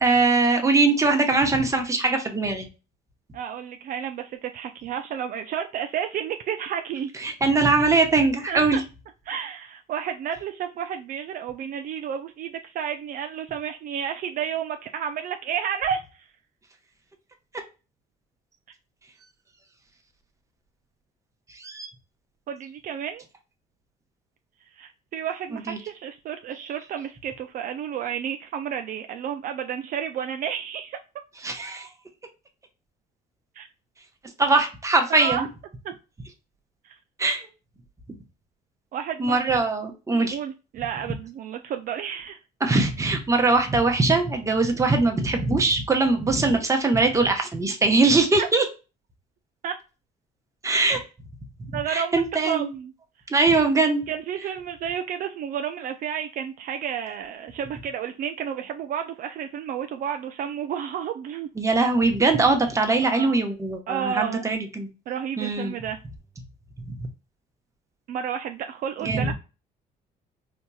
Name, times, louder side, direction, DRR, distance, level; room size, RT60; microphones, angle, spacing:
voice 1, 0.0-2.7 7.2-8.8 21.6-21.9 25.7-25.8 31.4-31.9 34.4-35.5 37.2-37.4 39.2-40.4 42.6-48.6 50.6-51.0 51.6-52.7 53.3-54.0 61.6-64.9 65.4-65.7 69.0-69.3, right 3 dB, 20° right, 4 dB, 0.9 m, -21 dB
voice 2, 3.3-7.1 8.5-8.8 9.3-16.3 22.5-23.2 24.7-31.0 33.6-33.7 35.1-35.5 35.8-35.9 36.8-37.0 38.9-39.4 40.1-42.4 48.3-48.5 49.6-49.7 51.7-52.9 54.1-61.5 63.0-63.4 63.9-64.5 65.1-66.0 68.1-69.3, right 8 dB, 55° right, 7 dB, 0.4 m, -31 dB
4.3 x 2.8 x 2.2 m, 0.31 s
cardioid pair, 110°, 17 cm